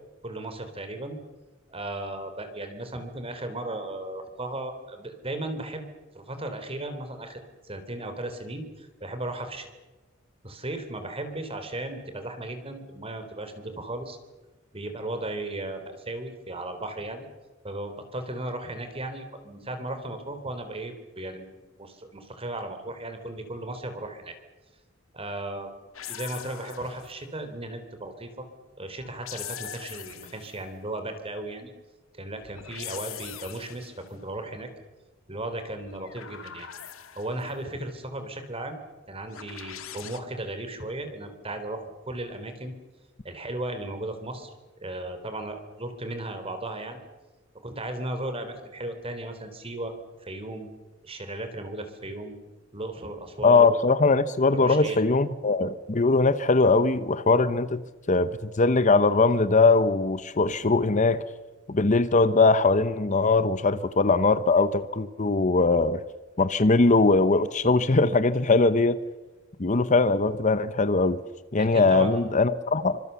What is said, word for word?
كل مصيف تقريبا. آه ب- يعني مثلا ممكن اخر مره رحتها، ب- دايما بحب في الفتره الاخيره مثلا اخر سنتين او ثلاث سنين بحب اروحها في الشتاء. في الصيف ما بحبش عشان بتبقى زحمه جدا، المايه ما بتبقاش نظيفه خالص، بيبقى الوضع مأساوي في على البحر يعني. فبطلت ان انا اروح هناك يعني من ساعه ما رحت مطروح، وانا بقيت يعني مست- مستقر على مطروح يعني، كل كل مصيف بروح هناك. آه زي ما قلت لك بحب اروحها في الشتاء، الدنيا هناك بتبقى لطيفه. آه، الشتاء حتى اللي فات ما كانش ما كانش يعني اللي هو برد قوي يعني، كان لا كان في اوقات بيبقى مشمس، فكنت بروح هناك الوضع كان لطيف جدا يعني. هو انا حابب فكره السفر بشكل عام، كان عندي طموح كده غريب شويه ان انا كنت عايز اروح كل الاماكن الحلوه اللي موجوده في مصر. آه، طبعا زرت منها بعضها يعني، فكنت عايز ان انا ازور الاماكن الحلوه التانيه، مثلا سيوه، الفيوم، الشلالات اللي موجوده في الفيوم، الاقصر، اسوان، اه بصراحة انا نفسي برضو اروح رشد. الفيوم. آه، بيقولوا هناك حلو قوي، وحوار ان انت تت- بتتزلج على الرمل ده والشروق هناك، وبالليل تقعد بقى حوالين النار ومش عارف، وتولع نار بقى وتاكلوا آه، مارشميلو و- و- وتشربوا شاي والحاجات الحلوة دي. بيقولوا فعلا الاجواء بتبقى هناك حلوة قوي يعني. انت آه، من انا بصراحة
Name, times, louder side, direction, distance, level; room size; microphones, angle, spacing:
voice 1, 0.2-1.2 1.7-5.9 6.1-9.7 10.4-14.2 14.7-17.3 17.6-21.5 21.8-24.3 25.1-25.7 26.1-28.5 28.8-31.7 32.2-34.7 35.3-36.7 37.2-38.8 39.1-42.7 43.2-44.5 44.8-47.0 47.6-49.9 50.2-50.7 51.0-52.4 52.7-53.7 54.5-55.0 71.6-72.5, right 1 dB, 30° right, 3.5 m, -36 dB
sound 1, 25.9-27.2 29.0-30.6 32.4-34.0 35.8-37.5 39.3-40.2, left 9 dB, 85° left, 1.9 m, -41 dB
voice 2, 53.4-57.8 58.1-61.2 61.7-66.0 66.4-69.0 69.6-71.2 71.5-73.0, left 3 dB, 35° left, 0.8 m, -21 dB
27.0 x 25.0 x 7.0 m
head